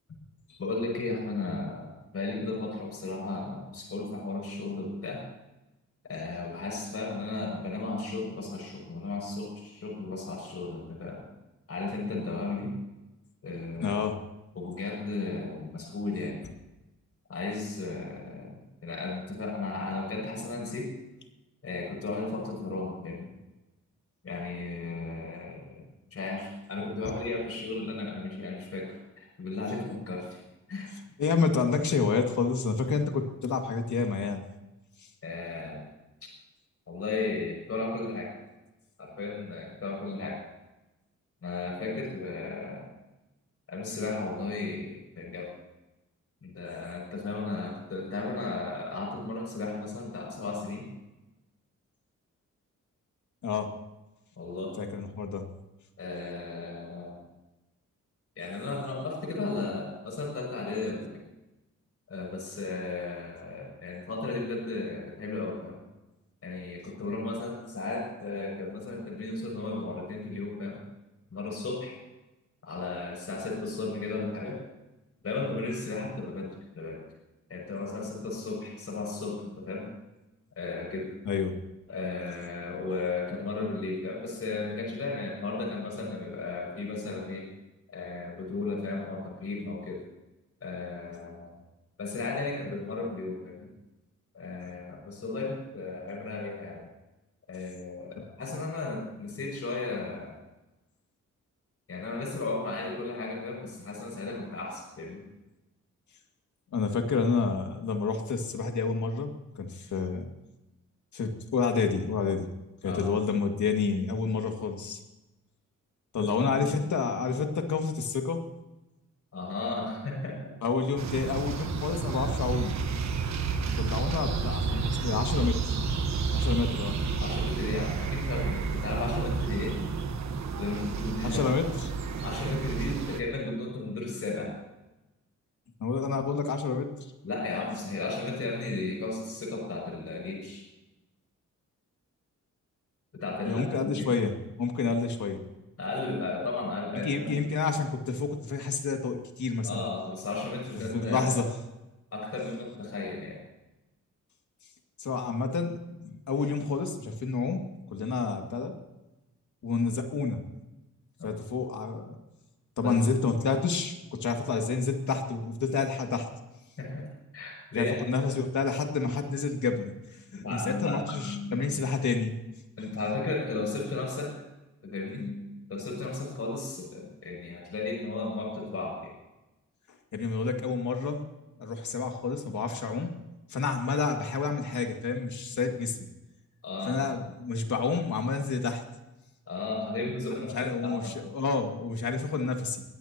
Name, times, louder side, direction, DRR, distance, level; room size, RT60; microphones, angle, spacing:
voice 1, 0.6-5.2 6.0-11.2 11.7-12.7 13.4-14.0 14.5-16.4 17.3-20.9 21.6-23.3 24.2-25.8 26.1-30.4 30.7-30.9 35.2-35.8 36.9-38.3 39.0-40.4 41.4-42.9 43.7-45.5 46.4-50.9 54.4-54.8 56.0-57.2 58.4-61.2 62.1-65.8 66.4-70.8 71.3-72.0 72.6-74.6 75.2-77.0 77.5-79.9 80.6-81.1 81.9-87.5 87.9-90.0 90.6-91.5 92.0-93.7 94.3-96.9 97.5-100.4 101.9-105.2 112.8-113.1 116.2-116.7 119.3-120.5 127.2-129.8 130.6-131.4 132.2-134.5 137.2-140.6 143.1-143.6 144.0-144.1 145.8-147.3 149.6-151.3 152.1-153.4 161.2-161.3 162.8-162.9 166.8-167.0 167.3-168.1 170.3-171.6 172.8-174.3 174.8-179.1 186.6-187.0 189.5-191.2, left 3 dB, 50° left, -1 dB, 6.7 m, -35 dB
voice 2, 13.8-14.2 31.2-34.4 53.4-53.7 54.8-55.5 81.3-81.6 98.1-98.3 106.7-110.3 111.1-112.5 112.8-115.0 116.1-118.4 120.6-122.7 123.7-125.8 126.3-127.0 131.2-131.9 135.8-136.9 143.4-145.4 147.0-149.8 150.8-151.5 155.0-157.6 157.9-158.7 159.6-160.4 161.2-162.2 162.8-166.3 167.8-169.9 170.3-172.3 180.1-181.2 181.6-183.1 183.5-186.0 186.9-188.8 190.4-192.8, left 5 dB, 70° left, 4 dB, 2.3 m, -29 dB
sound 1, 121.0-133.2, right 5 dB, 65° right, 1.3 m, -31 dB
22.0 x 16.0 x 3.0 m, 0.99 s
wide cardioid pair, 155°, 30 cm